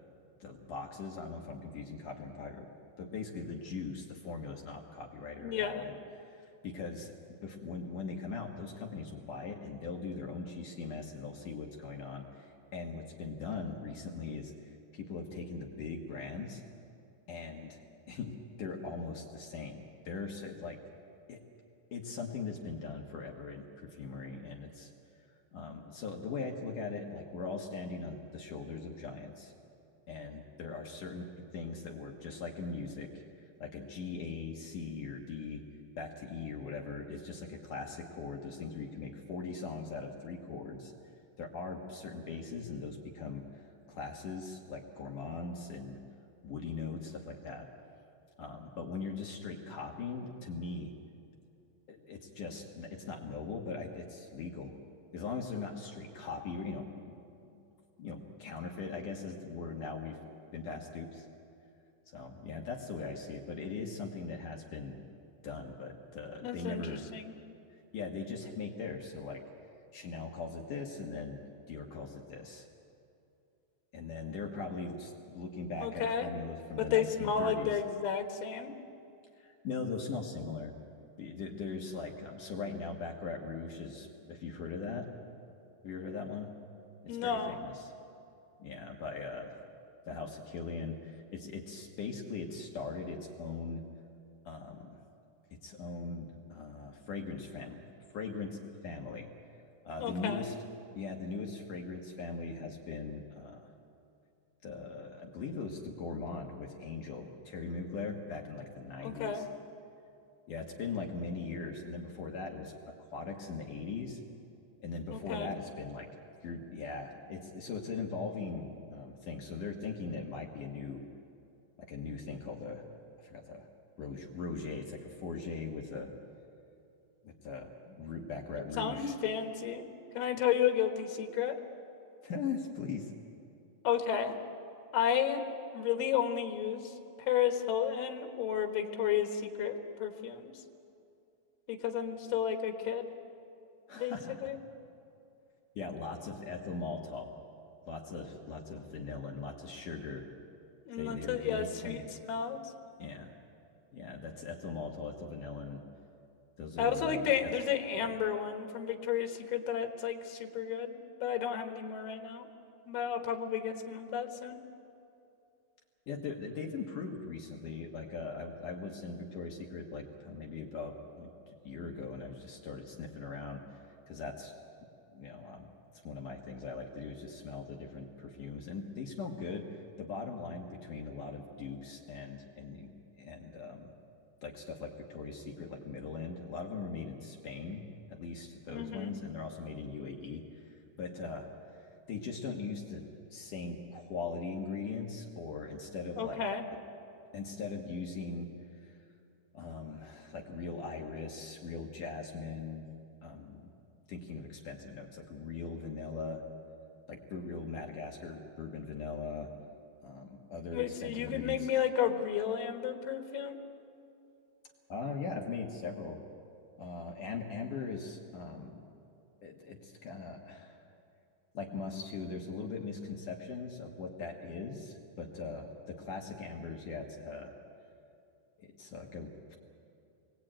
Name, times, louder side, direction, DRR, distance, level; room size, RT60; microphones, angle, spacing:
voice 1, 0.4-2.7 3.0-7.1 7.4-16.6 17.3-17.8 18.1-18.3 18.6-20.8 21.3-21.4 21.9-24.9 25.5-29.5 30.1-35.6 36.0-40.9 41.4-46.0 46.4-47.7 48.4-50.9 51.9-54.7 55.1-57.1 57.4-57.6 58.0-60.2 60.5-61.3 62.1-64.9 65.4-67.0 67.9-69.4 69.9-71.4 71.7-72.7 73.9-77.7 79.4-80.7 81.2-85.1 85.8-86.5 87.0-87.9 88.6-89.6 90.1-93.8 94.4-95.0 95.5-97.8 98.1-99.3 99.8-100.5 101.0-103.7 104.6-109.4 110.5-112.7 113.0-114.2 114.8-116.1 116.4-121.0 121.8-122.8 123.2-123.7 124.0-126.1 127.2-129.1 132.2-133.1 143.9-144.5 145.8-147.3 147.9-150.3 151.0-152.0 153.0-153.3 153.9-155.8 156.6-157.5 158.0-158.1 166.1-174.5 175.1-175.7 176.0-182.9 183.2-183.9 184.4-187.8 188.1-191.5 192.1-193.0 193.3-196.4 197.3-199.0 199.5-202.9 203.2-203.7 204.1-206.4 207.1-209.5 210.0-211.7 214.9-216.2 216.8-218.8 219.4-220.8 221.5-227.5 228.6-229.6, left 4 dB, 55° left, 1 dB, 2.6 m, -40 dB
voice 2, 5.4-5.9 66.4-67.3 75.8-76.3 76.8-78.7 87.1-87.6 100.0-100.5 109.0-109.4 115.1-115.5 128.6-129.8 130.2-131.6 133.8-134.4 134.9-135.4 135.7-140.5 141.7-143.1 144.0-144.6 150.9-152.6 156.8-162.5 162.9-164.6 188.7-189.1 196.2-196.6 210.7-213.6, left 9 dB, 90° left, 5 dB, 4.1 m, -32 dB
30.0 x 22.5 x 8.9 m, 2.6 s
omnidirectional pair, 5.3 m